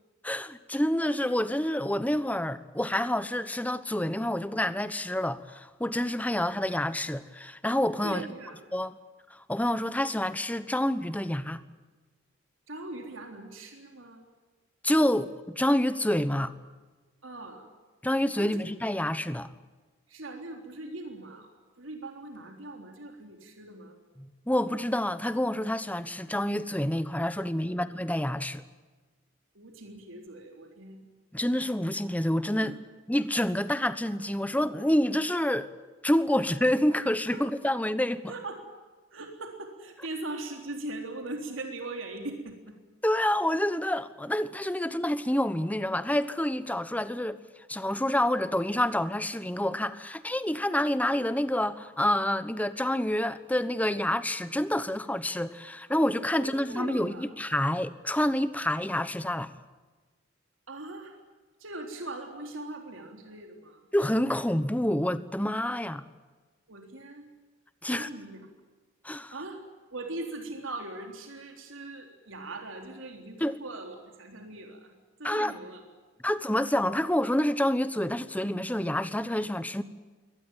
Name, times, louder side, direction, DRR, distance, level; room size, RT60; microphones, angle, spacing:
voice 1, 0.2-8.3 8.7-8.9 9.3-11.6 14.8-16.5 18.0-19.5 24.2-28.6 31.3-32.8 33.1-35.7 36.0-38.2 43.0-47.4 47.7-59.5 63.9-66.0 67.8-68.1 69.0-69.3 73.4-73.6 75.2-75.6 76.2-79.8, left 1 dB, 10° left, 13 dB, 1.1 m, -28 dB
voice 2, 8.0-8.6 12.7-14.2 17.2-17.7 18.4-18.6 20.1-21.5 21.8-24.0 27.6-27.8 29.5-31.1 32.6-32.7 37.3-37.5 38.3-38.6 39.1-42.8 56.3-57.2 60.7-61.2 61.6-63.8 66.7-67.3 67.9-68.4 69.3-69.6 69.9-74.9 75.2-75.8, right 2 dB, 85° right, 3 dB, 3.7 m, -40 dB
23.0 x 19.0 x 9.1 m, 1.3 s
head